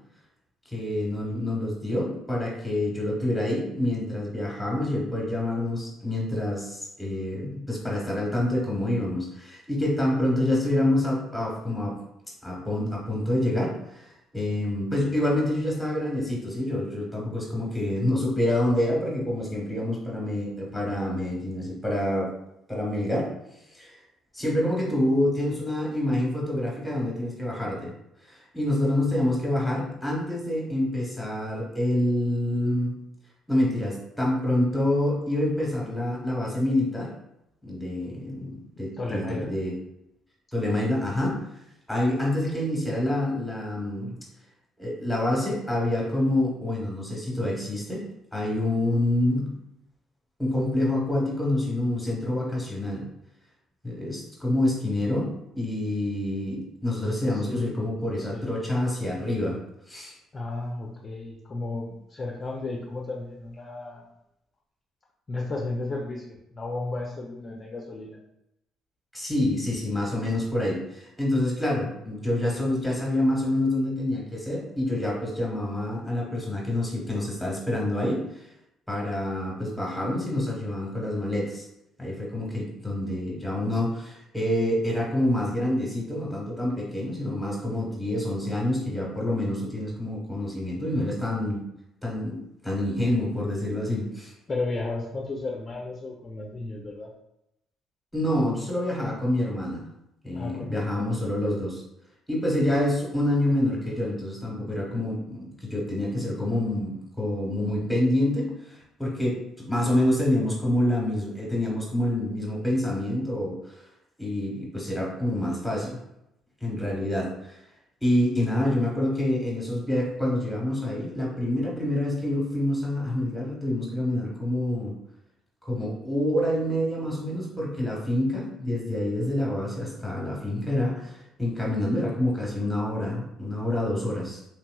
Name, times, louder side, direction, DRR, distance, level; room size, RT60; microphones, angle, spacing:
voice 1, 0.7-12.0 12.4-22.3 22.7-23.3 23.7-24.0 24.3-27.9 28.2-33.0 33.5-37.2 37.6-39.7 40.5-41.4 41.9-44.2 44.8-48.0 48.3-49.5 50.4-53.1 53.8-59.6 59.9-60.2 69.1-78.4 78.9-81.7 82.0-91.6 92.0-92.4 92.6-94.3 98.1-99.9 100.2-101.8 102.3-113.8 114.2-116.0 116.6-117.6 118.0-125.0 125.7-134.4, left 1 dB, ahead, -3 dB, 1.0 m, -27 dB
voice 2, 39.0-39.5 57.3-57.8 58.2-58.6 60.3-64.1 65.3-68.2 94.5-97.1 100.3-101.2, left 2 dB, 30° left, -2 dB, 0.4 m, -34 dB
3.2 x 2.9 x 2.2 m, 0.84 s
cardioid pair, 110°, 0 cm